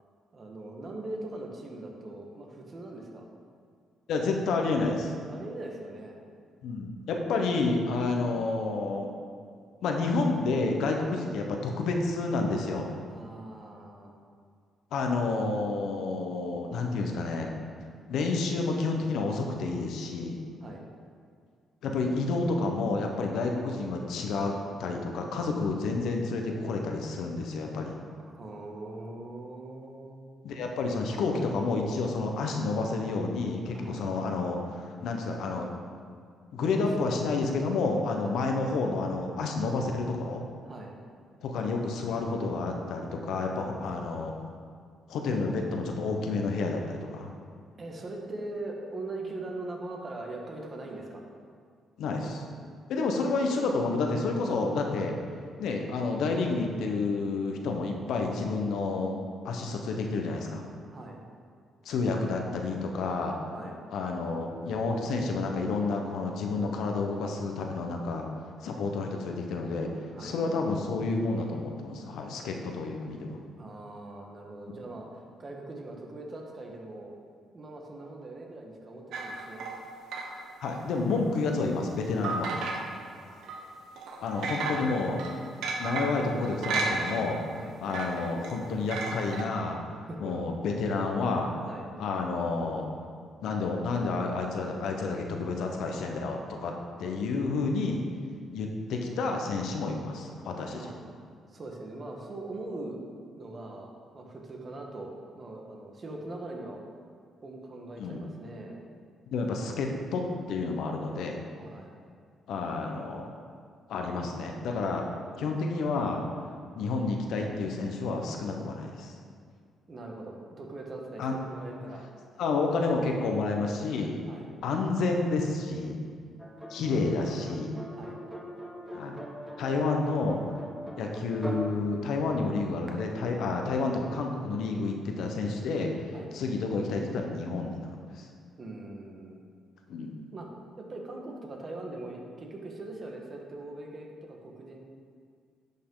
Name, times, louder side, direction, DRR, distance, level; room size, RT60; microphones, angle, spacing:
voice 1, 0.3-3.3 5.3-6.2 13.1-14.2 20.6-20.9 28.2-30.2 33.7-34.1 36.6-36.9 38.2-38.4 40.6-40.9 43.8-44.0 47.8-51.2 60.8-61.2 63.5-63.7 70.1-70.3 73.6-75.1 75.4-77.1 77.5-79.7 83.0-83.7 87.5-87.8 90.1-90.4 91.7-91.9 100.7-101.0 101.5-103.0 103.4-106.8 107.4-108.8 111.6-111.9 119.9-122.1 124.3-124.5 127.9-128.2 136.1-136.3 138.6-139.5 140.3-140.5 140.8-144.8, right 2 dB, 40° right, 0 dB, 1.5 m, -41 dB
voice 2, 4.1-5.1 6.6-9.1 9.8-12.9 14.9-17.5 18.1-20.4 21.8-24.5 24.8-27.9 30.4-35.7 36.5-40.4 41.4-44.3 45.1-47.3 52.0-52.4 52.9-55.1 55.6-59.2 59.4-60.7 61.8-63.3 63.9-68.3 68.6-69.9 70.2-73.4 80.6-82.5 84.2-85.2 85.8-87.4 87.8-89.8 90.2-91.7 92.0-92.9 93.4-96.7 97.0-98.0 98.5-100.9 108.0-108.2 109.3-111.4 112.5-113.3 113.9-115.0 115.3-116.2 116.7-119.1 121.2-121.4 122.4-124.2 124.6-126.0 126.7-127.7 128.9-129.2 129.6-130.4 131.0-135.9 136.3-137.8 138.1-138.2 139.9-140.1, left 3 dB, 80° left, 2 dB, 1.0 m, -30 dB
sound 1, 79.1-80.8 81.1-81.2 82.2-83.1 83.4-83.6 84.0-87.6 87.9-89.4, right 3 dB, 80° right, 0.9 m, -34 dB
sound 2, 126.4-132.9, equal, 5° right, 1.1 m, -42 dB
10.5 x 5.6 x 3.9 m, 2.1 s
cardioid pair, 90°, 0 cm